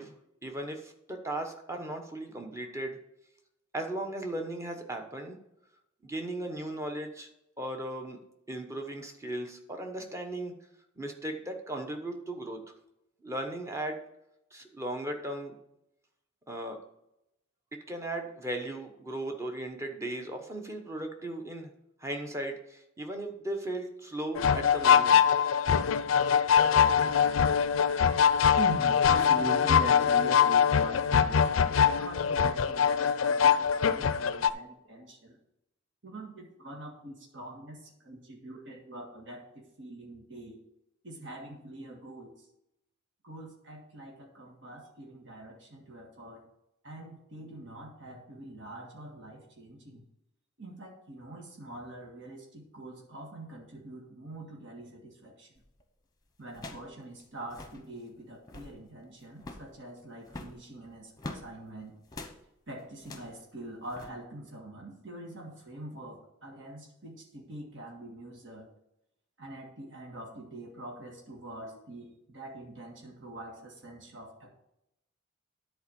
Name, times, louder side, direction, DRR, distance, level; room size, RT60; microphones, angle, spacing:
voice 1, 0.0-3.0 3.7-5.4 6.0-7.3 7.6-8.2 8.5-10.5 11.0-12.6 13.2-14.0 14.5-15.5 16.5-16.8 17.9-21.7 22.0-25.5, right 1 dB, 15° right, 4 dB, 1.0 m, -37 dB
sound 1, 24.3-34.5, left 7 dB, 80° left, 0.4 m, -23 dB
voice 2, 28.6-35.4 36.0-40.6 41.0-42.5 43.2-46.4 46.8-50.0 50.6-55.5 56.4-62.2 62.7-68.7 69.4-74.5, right 2 dB, 60° right, 0 dB, 1.9 m, -44 dB
sound 2, 55.6-55.8 56.5-56.9 57.2-57.3 57.5-57.8 58.3-58.8 59.4-59.7 60.3-61.5 62.1-62.4 63.0-63.4 63.9-64.1, left 2 dB, 20° left, 0.9 m, -43 dB
10.5 x 4.3 x 7.0 m, 0.84 s
head